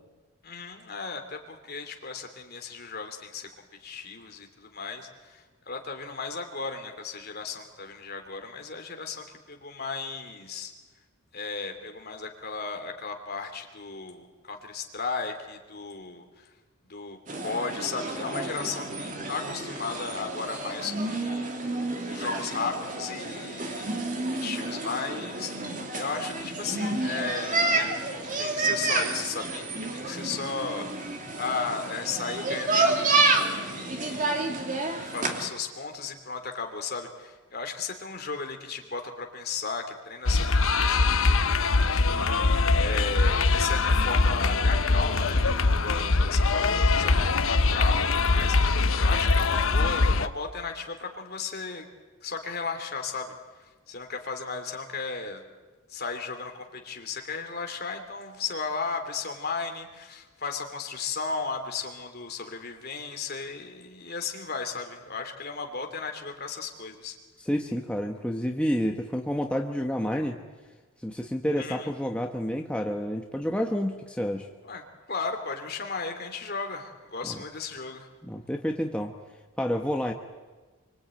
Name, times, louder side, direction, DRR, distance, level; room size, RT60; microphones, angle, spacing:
voice 1, 0.4-3.5 3.8-10.7 11.3-16.5 16.8-21.5 22.1-24.1 24.4-34.5 35.0-51.9 52.2-53.3 53.6-55.4 55.9-67.1 71.6-71.9 74.6-74.8 75.1-78.1, left 4 dB, 45° left, 4 dB, 2.9 m, -35 dB
sound 1, 17.3-35.5, right 3 dB, 35° right, 2.6 m, -29 dB
sound 2, 40.3-50.3, left 3 dB, 65° left, 1.0 m, -23 dB
voice 2, 67.4-70.4 71.0-74.5 77.3-77.4 78.2-79.1 79.6-80.1, equal, 5° left, 2 dB, 1.1 m, -29 dB
26.0 x 24.5 x 8.9 m, 1.3 s
head